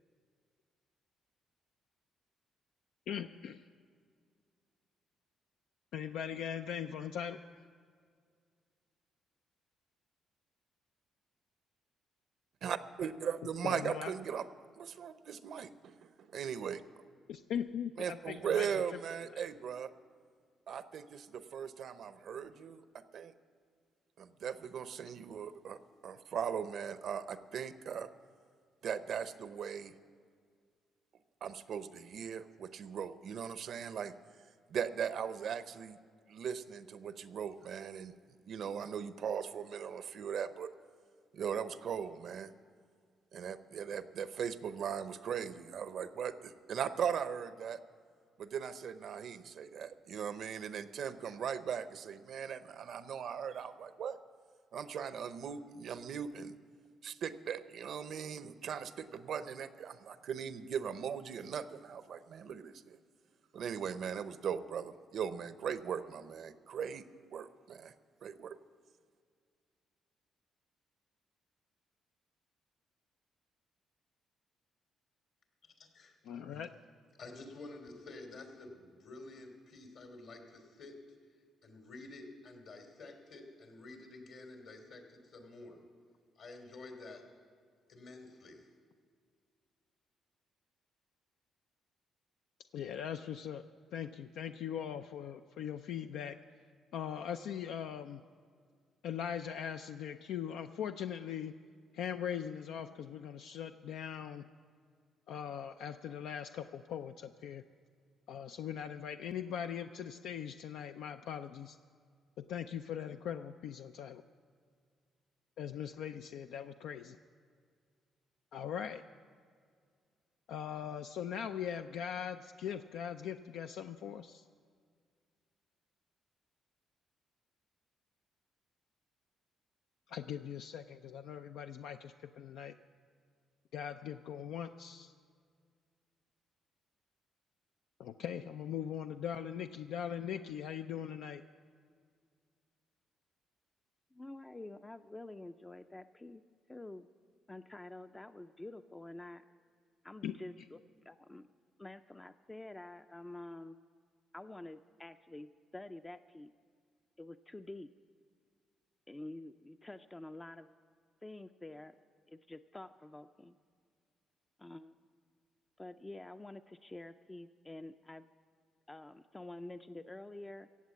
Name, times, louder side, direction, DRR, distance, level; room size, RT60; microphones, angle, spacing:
voice 1, 3.1-3.6 5.9-7.4 13.6-14.1 17.3-18.8 19.3-19.4 76.3-76.7 92.7-93.6 93.9-96.4 96.9-98.2 99.0-101.5 101.9-104.5 105.3-107.6 108.3-111.8 112.4-114.2 115.6-117.2 118.5-119.0 120.5-124.4 130.1-132.7 133.7-135.1 138.0-141.4 150.2-150.3, left 9 dB, 80° left, 8 dB, 0.4 m, -40 dB
voice 2, 12.6-14.4 14.8-16.8 18.0-19.9 20.7-23.3 24.2-28.1 28.8-29.9 31.4-34.1 34.7-36.0 36.3-38.1 38.5-40.7 41.3-42.5 43.3-47.8 48.4-54.2 54.7-56.5 57.0-63.0 63.5-67.0 67.3-67.9 68.2-68.6, right 7 dB, 65° right, 13 dB, 0.6 m, -39 dB
voice 3, 75.6-76.2 76.5-76.7 77.2-80.9 81.6-85.8 86.4-87.2 87.9-88.7, left 2 dB, 65° left, 3 dB, 2.9 m, -50 dB
voice 4, 144.1-146.4 146.7-147.1 147.5-149.4 150.0-150.8 151.1-151.5 151.8-153.8 154.3-156.5 157.2-157.9 159.1-160.7 161.2-161.9 162.3-163.6 164.6-165.0 165.8-168.3 168.9-170.7, left 2 dB, 15° left, 10 dB, 0.4 m, -48 dB
15.5 x 8.0 x 8.3 m, 2.1 s
cardioid pair, 90°, 0 cm